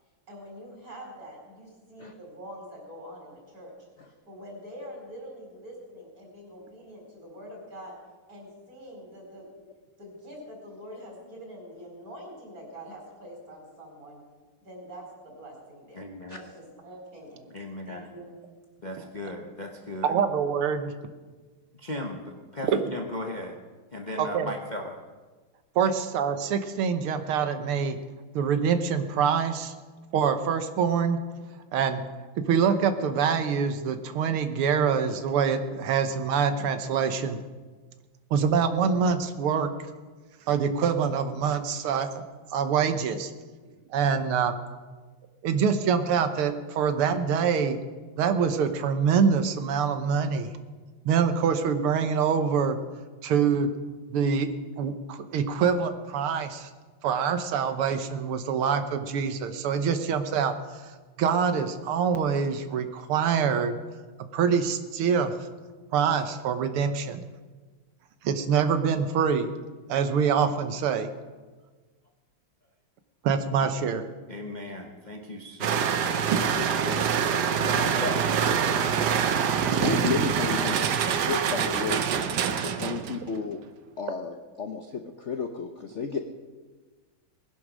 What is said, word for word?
And when you have that, you see the wrongs that go on in the church. But when they are literally listening and being obedient to the word of God and seeing the, the, the gift that the Lord has given and the anointing that God has placed on someone, then that's the blessing there. Amen. That's just my opinion. Amen. That's good. That's good. I have a word. Jim, Pastor Jim, go ahead. And then okay. uh, Mike Feller. Verse uh, sixteen jumped out at me, the redemption price for a firstborn. And if we look up the values, the twenty gera is the way it has in my translation, was about one month's work, or the equivalent of a month's uh, uh, wages. And uh, it just jumped out that for that day, that was a tremendous amount of money. Then, of course, we bring it over to the equivalent price for our salvation was the life of Jesus. So it just jumps out. God has always required a pretty stiff price for redemption. It's never been free, as we often say. That's my share. Amen. Thank you, sir. Some people are almost hypocritical because they get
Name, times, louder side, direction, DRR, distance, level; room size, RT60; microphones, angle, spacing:
voice 1, 0.3-3.7 4.1-7.9 8.3-9.5 10.0-14.2 14.6-18.4, equal, 40° right, -1 dB, 5.0 m, -45 dB
voice 2, 15.9-16.4 17.5-18.1 18.8-20.1 21.7-23.6 23.9-25.0 73.6-73.7 74.3-75.9 76.5-78.8, left 1 dB, 30° left, 2 dB, 1.0 m, -37 dB
voice 3, 20.0-20.9 24.2-24.5 25.8-28.0 28.3-29.7 30.1-31.2 31.7-32.0 32.5-37.4 38.3-39.7 40.5-42.2 42.5-43.3 43.9-44.5 45.4-47.8 48.2-50.5 51.1-52.8 53.2-53.7 54.1-54.5 54.8-56.7 57.0-60.5 61.2-63.8 64.3-65.3 65.9-67.3 68.2-69.5 69.9-71.1 73.2-74.0 76.3-76.4 79.7-79.9, right 6 dB, 90° right, 9 dB, 1.9 m, -25 dB
sound 1, 75.6-83.3, right 7 dB, 60° right, 1.3 m, -25 dB
voice 4, 79.8-82.1 82.6-83.6 84.0-86.2, left 5 dB, 60° left, 6 dB, 0.7 m, -32 dB
20.0 x 10.5 x 6.2 m, 1.4 s
omnidirectional pair, 2.3 m